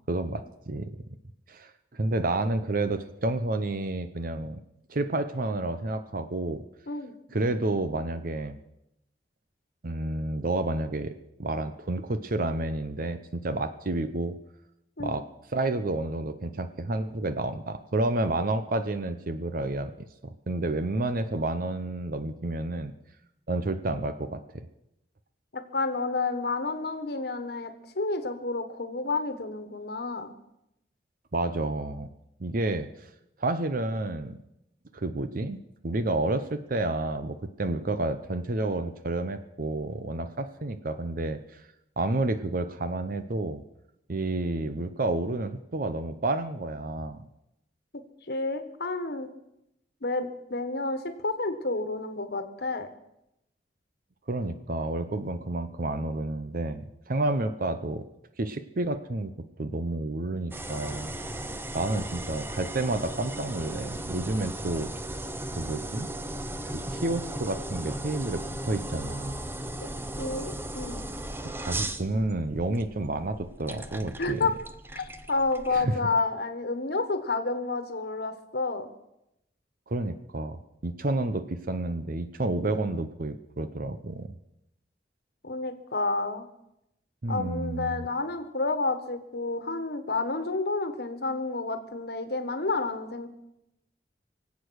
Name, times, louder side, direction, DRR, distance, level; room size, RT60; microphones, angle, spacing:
voice 1, 0.1-0.9 1.5-4.6 4.9-6.6 7.3-8.6 9.8-11.1 11.4-14.4 15.0-15.2 15.5-22.9 23.5-24.6 31.3-32.1 32.4-33.1 33.4-34.4 34.9-41.6 42.0-43.6 44.1-47.3 54.3-58.1 58.4-59.3 59.6-61.1 61.7-64.9 65.6-66.1 66.6-69.5 71.6-74.4 75.7-76.0 79.9-84.3 87.2-88.1, right 2 dB, 55° right, 10 dB, 0.8 m, -30 dB
voice 2, 25.5-30.3 48.3-49.3 50.0-52.9 70.2-71.1 74.2-74.5 74.9-78.9 85.4-86.5 87.3-93.3, left 3 dB, 65° left, 8 dB, 1.5 m, -30 dB
sound 1, 60.5-75.8, right 1 dB, 15° right, 0.8 m, -37 dB
23.5 x 8.3 x 6.4 m, 0.84 s
head